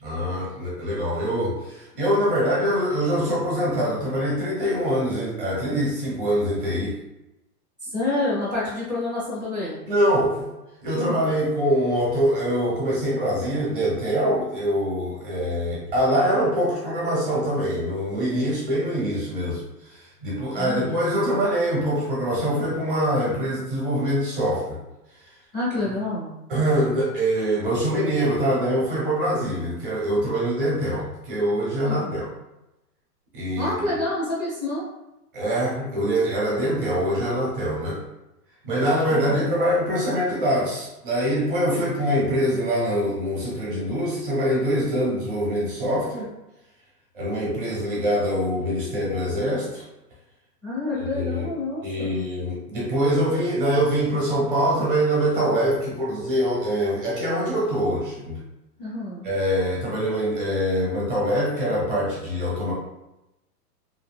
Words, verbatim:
Ah, legal. Eu, eu na verdade, eu, eu já sou aposentado. Eu trabalhei trinta e um anos, em, ah, trinta e cinco anos em T I. Sério? Na parte de programação também? Não, eu trabalhei com auto, eu comecei em Brasília, Dentel, eu, é, ah, lá era um pouco de programação também, no, no início, bem no início mesmo. Depois, ah, depois eu trabalhei um pouco de programação, foi com uma empresa de desenvolvimento de software. Ah, que legal. É, eu sou mineiro, tá? Daí eu fui para Brasília, que eu, eu trabalhei no Dentel, que hoje é Anatel. E, Ah, que legal, não sabia isso não. é, eu era Dentel, hoje é Anatel, né? Mas lá, na verdade, eu trabalhava com processamento de dados. Daí depois eu fui para uma empresa lá no, no setor de indústria, trabalhei dois anos no desenvolvimento de software. Era uma empresa ligada ao Ministério do Exército. Ah, que legal, nossa. E depois eu vim, daí eu vim para São Paulo, trabalhei na Metal Lab, que produzia, é, aqui é onde eu estou hoje. Uhum. É, trabalhei na é, Metal Lab, que era a parte de automação.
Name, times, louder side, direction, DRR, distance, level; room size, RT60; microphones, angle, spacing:
voice 1, 0.0-7.0 9.9-10.5 10.8-24.8 25.2-25.3 26.5-32.3 33.3-34.0 35.3-38.0 38.6-46.3 47.1-49.8 51.0-51.5 51.8-58.4 59.2-62.7, equal, 35° right, -6 dB, 0.8 m, -24 dB
voice 2, 7.9-9.8 10.9-11.3 20.5-21.0 25.5-26.3 31.8-32.2 33.6-34.9 39.2-39.4 50.6-52.2 58.8-59.3, left 2 dB, 30° left, -10 dB, 0.5 m, -28 dB
2.7 x 2.6 x 2.3 m, 0.93 s
hypercardioid pair, 180°, 48 cm